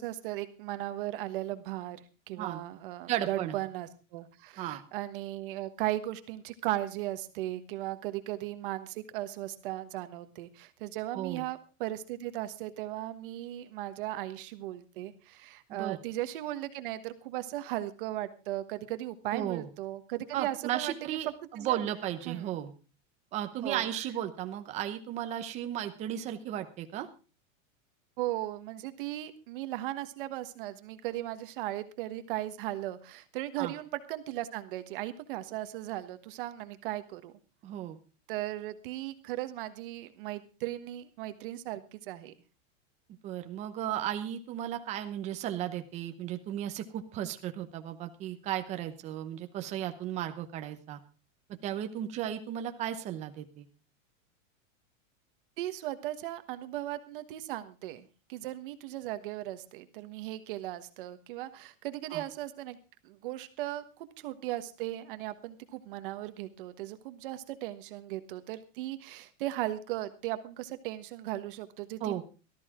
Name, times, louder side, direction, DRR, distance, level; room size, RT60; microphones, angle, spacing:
voice 1, 0.0-2.0 2.3-21.2 21.6-21.8 22.3-22.5 23.6-23.9 28.2-37.3 38.3-42.3 55.6-62.8 63.0-72.2, right 15 dB, 40° right, 10 dB, 1.3 m, -37 dB
voice 2, 3.1-3.6 4.6-4.8 11.1-11.4 15.7-16.0 19.3-19.7 20.3-22.7 23.3-27.1 33.6-33.7 37.6-38.0 43.2-51.0 51.6-53.7 62.1-62.2 72.0-72.2, right 11 dB, 15° right, 7 dB, 0.9 m, -35 dB
17.5 x 13.5 x 3.6 m, 0.33 s
supercardioid pair, 175°, 39 cm